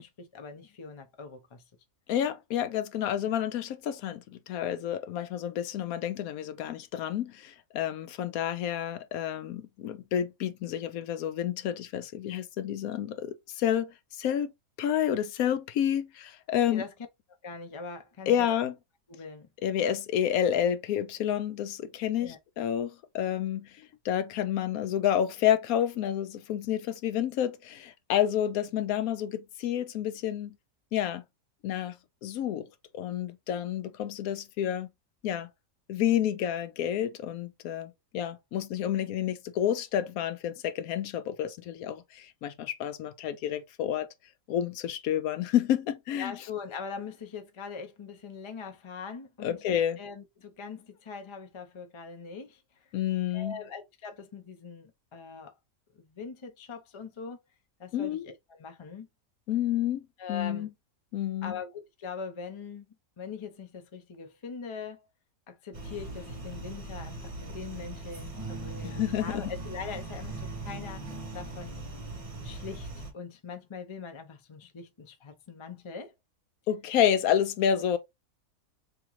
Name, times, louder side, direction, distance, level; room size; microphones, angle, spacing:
voice 1, 0.0-1.6 16.7-16.9 17.4-18.5 19.1-19.5 22.2-22.4 46.1-49.6 50.0-52.9 53.3-55.5 55.9-57.4 57.8-59.1 60.2-60.7 61.4-62.9 63.2-65.1 65.5-71.0 71.3-71.8 72.4-76.1, left 5 dB, 50° left, 0.3 m, -42 dB
voice 2, 2.1-14.5 14.8-16.8 18.3-18.7 19.6-23.7 24.0-30.6 30.9-31.2 31.6-32.0 32.2-32.7 32.9-34.9 35.2-35.5 35.9-44.1 44.5-46.3 49.4-50.0 52.9-53.6 57.9-58.3 59.5-60.0 60.3-60.7 61.1-61.6 68.8-69.5 76.7-78.0, left 10 dB, 75° left, 1.0 m, -29 dB
sound 1, 65.7-73.1, right 2 dB, 25° right, 1.1 m, -40 dB
3.6 x 2.9 x 2.9 m
omnidirectional pair, 1.6 m